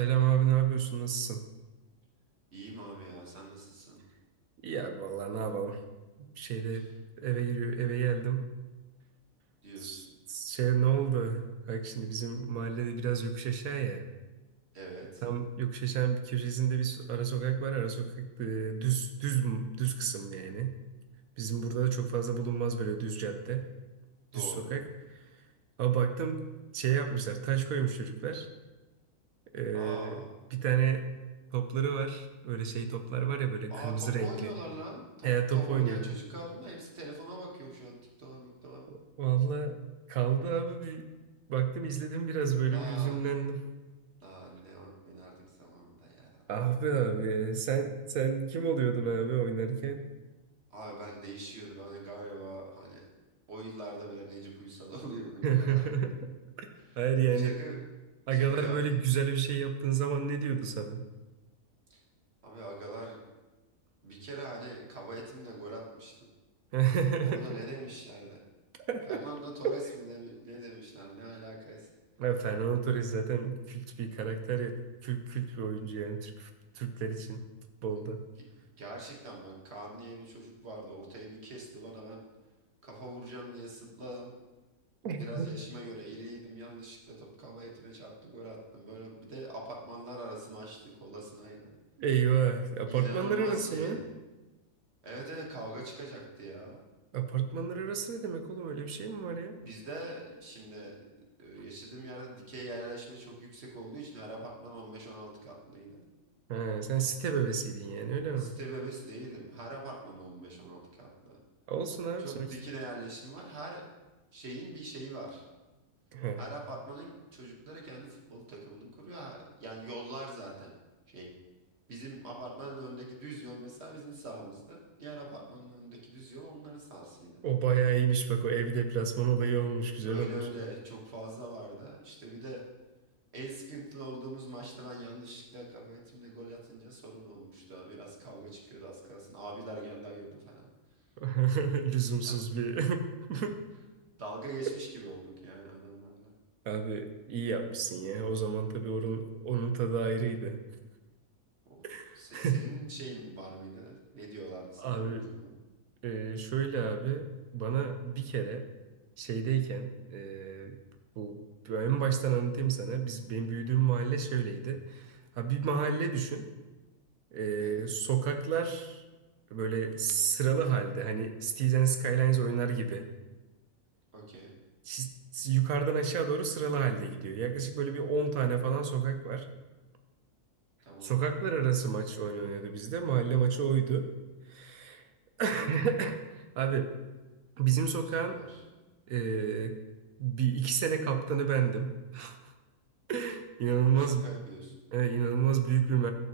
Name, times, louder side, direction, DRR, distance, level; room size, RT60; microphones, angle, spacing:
voice 1, 0.0-1.4 4.6-5.8 6.2-6.9 7.2-8.5 9.8-10.0 10.3-14.0 15.2-20.8 21.4-23.7 24.3-24.8 25.8-26.4 26.7-28.5 29.5-30.1 30.5-31.1 31.5-34.5 35.2-36.2 39.2-39.8 40.1-41.0 41.5-43.6 46.5-50.0 55.4-56.1 56.6-56.7 57.0-57.6 58.3-61.1 66.7-67.5 68.9-69.2 69.6-69.8 72.2-74.8 75.0-76.5 76.8-77.4 77.8-78.2 85.0-85.5 92.0-94.0 97.1-99.6 106.5-108.5 111.7-112.3 116.1-116.4 127.4-130.3 141.2-143.6 146.7-150.6 151.8-152.6 154.8-155.3 156.0-158.7 159.2-160.8 161.2-161.4 161.6-166.5 167.3-169.0 169.5-173.1 174.9-179.5 181.0-184.1 184.5-185.0 185.4-186.2 186.6-186.9 187.6-188.4 189.1-189.8 190.2-192.4 193.1-194.3 194.9-196.1, right 8 dB, 80° right, 7 dB, 1.1 m, -30 dB
voice 2, 2.5-4.0 6.7-6.9 9.6-10.1 14.7-15.2 24.3-24.8 29.7-30.3 33.7-38.9 42.7-43.4 44.2-46.3 50.7-53.1 53.5-55.9 56.8-57.0 57.3-57.8 58.3-58.8 59.1-59.2 61.9-62.0 62.4-63.2 64.0-66.1 67.2-68.4 69.1-71.9 78.8-82.2 82.8-84.4 85.1-91.8 92.9-94.0 95.0-96.8 99.6-101.0 101.4-106.0 108.4-111.3 112.2-113.8 114.3-115.4 116.4-120.7 121.1-121.3 121.9-127.4 130.0-132.6 133.3-140.7 142.2-142.4 144.2-146.3 151.7-151.8 152.1-155.6 167.6-167.9 174.1-174.5 180.8-181.3 188.1-188.6 194.0-194.7, right 2 dB, 50° right, -1 dB, 1.6 m, -44 dB
10.5 x 6.3 x 3.0 m, 1.1 s
omnidirectional pair, 1.5 m